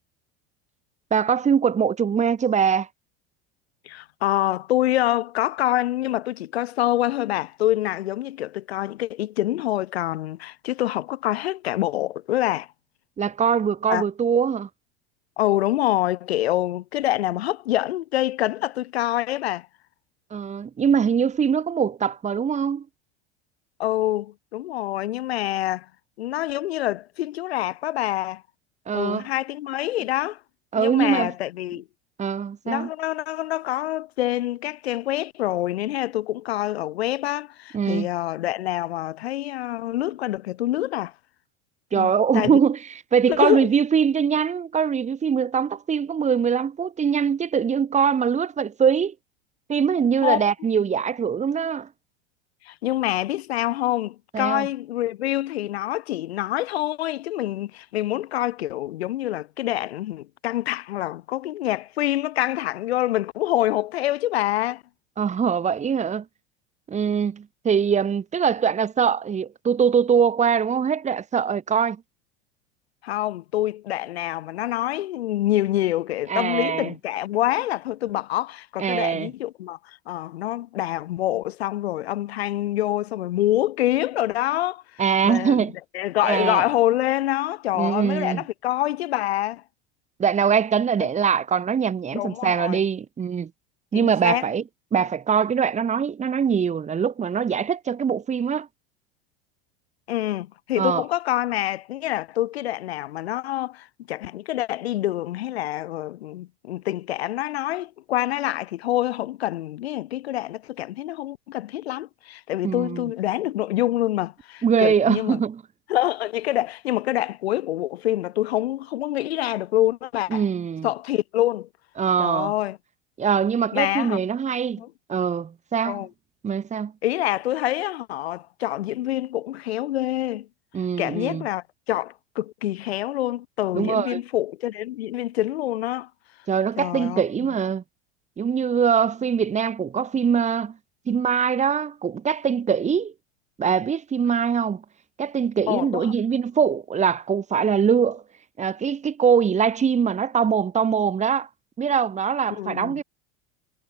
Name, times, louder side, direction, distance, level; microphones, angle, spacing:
voice 1, 1.1-2.9 13.2-14.7 20.3-22.8 28.9-29.2 30.7-31.3 32.2-32.9 37.7-38.1 41.9-42.8 43.1-49.1 49.7-51.9 54.3-54.7 65.2-66.2 66.9-72.0 76.3-76.9 78.8-79.3 85.0-85.7 86.2-86.7 87.7-88.4 90.2-93.5 93.9-94.6 94.9-98.7 100.8-101.0 112.6-113.0 114.6-115.6 120.3-120.9 122.0-122.5 123.2-124.8 125.1-126.1 126.4-126.9 130.7-131.5 133.7-134.2 136.5-137.8 138.4-140.8 141.1-143.1 143.6-144.8 145.2-148.2 148.6-151.5 151.8-153.0, right 7 dB, 20° right, 1.3 m, -22 dB
voice 2, 3.9-12.7 13.9-14.0 15.4-19.7 23.8-25.9 26.2-28.4 28.9-30.4 30.7-31.8 32.6-41.1 41.9-42.6 43.3-43.7 50.2-50.5 52.7-64.8 73.0-79.8 80.1-84.8 85.2-85.7 85.9-89.6 91.0-91.1 92.1-92.8 93.9-94.4 100.1-115.4 115.9-120.4 120.8-121.7 122.2-122.8 123.7-124.2 124.8-124.9 125.8-126.1 127.0-130.5 131.0-136.1 136.8-137.2 145.7-146.1 152.5-153.0, left 14 dB, 75° left, 1.3 m, -26 dB
hypercardioid pair, 85°, 32 cm